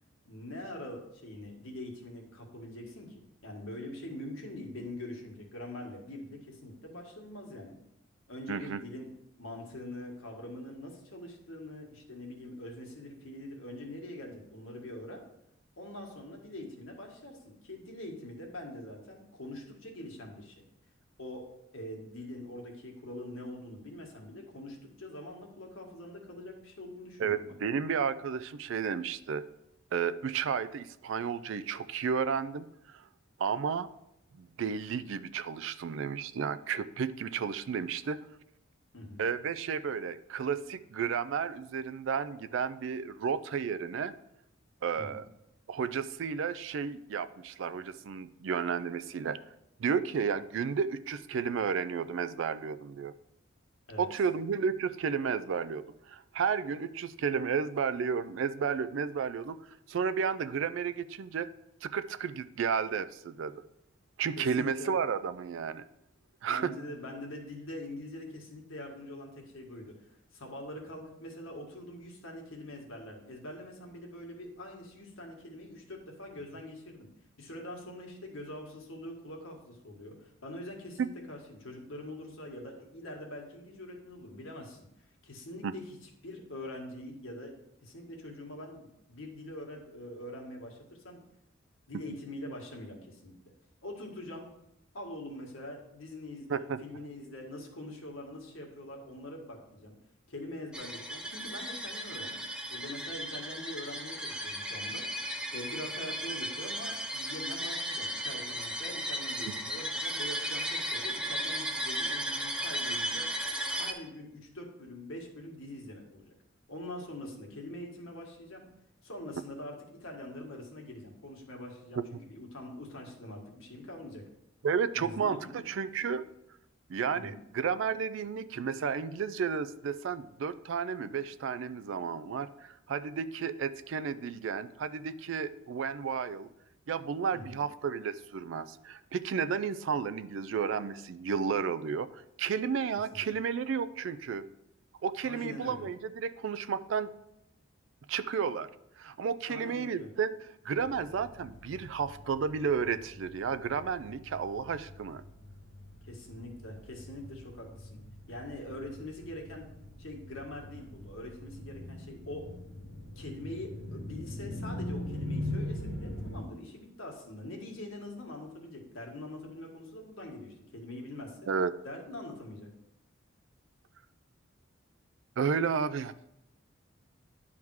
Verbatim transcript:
Ne ara şeyini, dil eğitimini kapabileceksin ki? Yani böyle bir şey mümkün değil benim görüşümce. Gramerle bir dile kesinlikle başlanılmaz yani. Hı Önce bir hı. dilin mantığını, kavramının nasıl çalıştığını, işte ne bileyim öznesidir, fiilidir, önce nereye gelecek bunları bir öğren. Ondan sonra dil eğitimine başlarsın. Ki dil eğitimi de bence zaten konuştukça gelişen bir şey. O e, dilin oradaki kuralın ne olduğunu bilmesen bile konuştukça zamanla kulak hafızanda kalacak bir şey olduğunu düşünüyorum Evet, ben. benim bir arkadaşım şey demişti. E, üç ayda İspanyolcayı çok iyi öğrendim ama deli gibi çalıştım demişti. Yani köpek gibi çalıştım demişti. Hı hı. E, ve şey böyle klasik gramer üzerinden giden bir rota yerine e, Hı hı. hocasıyla şey yapmışlar hocasının yönlendirmesiyle. Diyor ki ya günde üç yüz kelime öğreniyordum, ezberliyordum diyor. Evet. Oturuyordum günde üç yüz kelime ezberliyordum. Her gün üç yüz kelime ezberliyorum, ezberliyordum, ezberliyordum. Sonra bir anda gramere geçince tıkır tıkır geldi hepsi dedi. Çünkü kelimesi var Kesinlikle. adamın yani. Bence de, bende de dilde, İngilizce'de kesinlikle yardımcı olan tek şey buydu. Sabahları kalkıp mesela oturdum yüz tane kelime ezberlerdim. Ezberlemesem bile böyle bir aynısı yüz tane kelimeyi üç dört defa gözden geçirdim. Bir süreden sonra işte göz hafızası oluyor, kulak hafızası oluyor. Ben o yüzden kesinlikle karşıyım. Çocuklarım olursa ya da ileride belki İngilizce öğretmeni olur, bilemezsin. Kesinlikle hiçbir öğrenciyi ya da kesinlikle çocuğuma ben bir dili öğren, öğrenmeye başlatırsam dil eğitimiyle başlamayacağım kesinlikle. Oturtacağım, al oğlum mesela dizini izle, filmini izle, nasıl konuşuyorlar, nasıl şey yapıyorlar onlara bak diyeceğim. Kelime ezberleteceğim. Çünkü ben de kendim öğrendim. Burada mesela İtalyancayı öğrenmeye çalışıyorum şu anda. Ee, biraz hayat yol geçiyor ama yeniden başlayacağım. İtalya'da mesela İtalyanca eğitimde başlayacağım. Ve yapacağım tek şey de İtalyan dizilerini en azından kaydedince her gün üç dört bölüm, beş bölüm dizi izlemek olacak. Ondan sonrasında kelime eğitimine başlayacağım. Sonrasında da artık İtalyanların arasına gireceğim. Konuşmaya başlayacağım çünkü bir utan, utançlığım artık bir şeyim kalmayacak. Evet çok Dizileri. mantıklı çünkü Hı yani hı. gramer dediğin ne ki? Mesela İngilizce'de desen dört tane mi beş tane mi zaman var? Hadi de ki etken edilgen, hadi de ki when while. Ya Hı bunlar bir hı. hafta bile sürmez. Peki neden insanların İngilizce öğrenmesi yıllar alıyor? Kelime ya, Kesinlikle. kelimeleri yok çünkü. O kelimeyi Aynen öyle. bulamayınca direkt konuşmaktan çıkıyorlar. Ama o kelimeyi Aynen öyle. bilse gramer zaten bir haftada bile öğretilir ya. Gramer ne ki Allah aşkına? Kesinlikle, kesinlikle çok haklısın. Yani öğretilmesi gereken şey gramer değil burada. Öğretilmesi gereken şey o kelimeyi bilse, sadece o kelimeyi söylese bile tamamdır, işi bitti aslında. Ne diyeceğini en azından anlatabilecek. Derdini anlatabilme konusu da buradan geliyor işte. Kelimeyi bilmezse Evet. derdini anlatamayacak. Öyle abi.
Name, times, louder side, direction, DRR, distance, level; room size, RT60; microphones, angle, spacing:
voice 1, 0.2-7.7 8.3-9.1 9.4-15.2 15.8-20.5 21.2-21.5 21.7-27.5 38.9-39.2 45.0-45.2 53.9-54.1 64.4-65.0 66.5-69.9 70.3-77.1 77.4-84.8 85.2-91.2 91.9-93.3 93.8-94.5 94.9-99.9 100.3-102.4 102.7-105.0 105.5-113.3 113.8-116.3 116.7-118.6 119.0-124.2 124.9-125.7 127.1-127.4 137.3-137.6 143.1-143.2 145.2-145.9 149.5-150.1 156.0-158.0 158.3-159.6 160.0-162.5 163.1-171.5 171.8-172.7, left 1 dB, 85° left, 1 dB, 1.6 m, -44 dB
voice 2, 8.5-8.8 27.2-29.4 29.9-33.0 33.4-33.9 34.3-38.2 39.2-44.1 44.8-45.2 45.7-49.4 49.8-53.1 54.0-59.6 59.9-61.5 61.8-63.6 64.2-65.8 66.4-66.7 81.0-81.1 85.6-85.7 96.5-96.8 124.6-126.3 126.9-136.5 136.9-144.4 145.0-147.1 148.1-148.7 149.0-155.2 171.5-171.7 175.4-176.3, right 6 dB, 70° right, 14 dB, 0.4 m, -32 dB
sound 1, 100.7-113.9, right 1 dB, 5° right, 0.5 m, -35 dB
Trains passing, 150.8-166.4, left 1 dB, 65° left, 1.6 m, -42 dB
10.5 x 3.6 x 4.7 m, 0.82 s
head